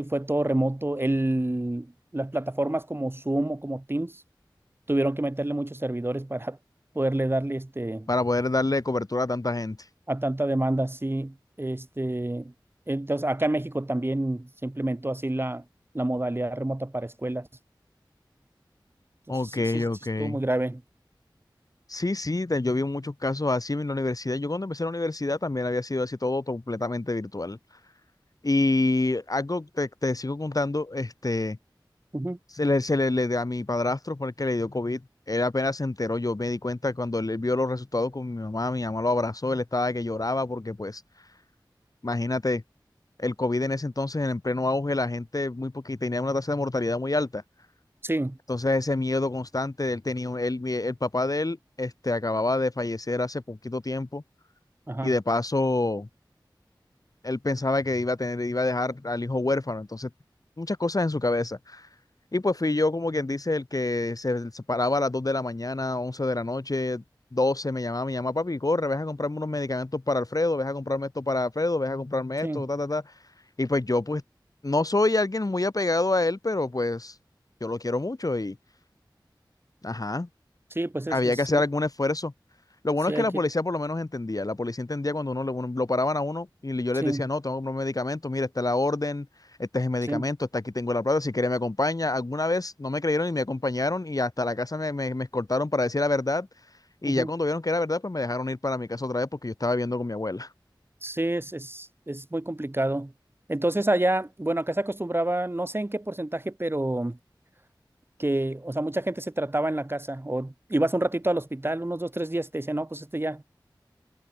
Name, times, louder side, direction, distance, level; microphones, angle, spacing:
voice 1, 0.0-4.2 4.9-6.6 6.9-8.1 10.1-12.5 12.9-15.6 15.9-17.5 19.3-19.8 20.2-20.8 32.1-32.4 48.0-48.4 54.9-55.1 72.4-72.6 80.7-81.6 83.1-83.3 87.0-87.2 90.1-90.2 97.1-97.3 101.0-103.1 103.5-107.2 108.2-113.4, right 1 dB, 30° right, 2.3 m, -28 dB
voice 2, 8.1-9.8 19.3-20.4 21.9-27.6 28.4-31.6 32.5-35.0 35.3-41.0 42.0-42.6 43.2-47.4 48.5-54.2 55.0-56.1 57.2-60.1 60.6-61.9 62.3-67.0 67.3-73.0 73.6-74.2 74.6-77.1 77.6-78.6 79.8-80.3 81.1-82.3 82.8-89.3 89.6-96.5 97.0-100.5, left 2 dB, 50° left, 2.7 m, -27 dB
wide cardioid pair, 50°, 8 cm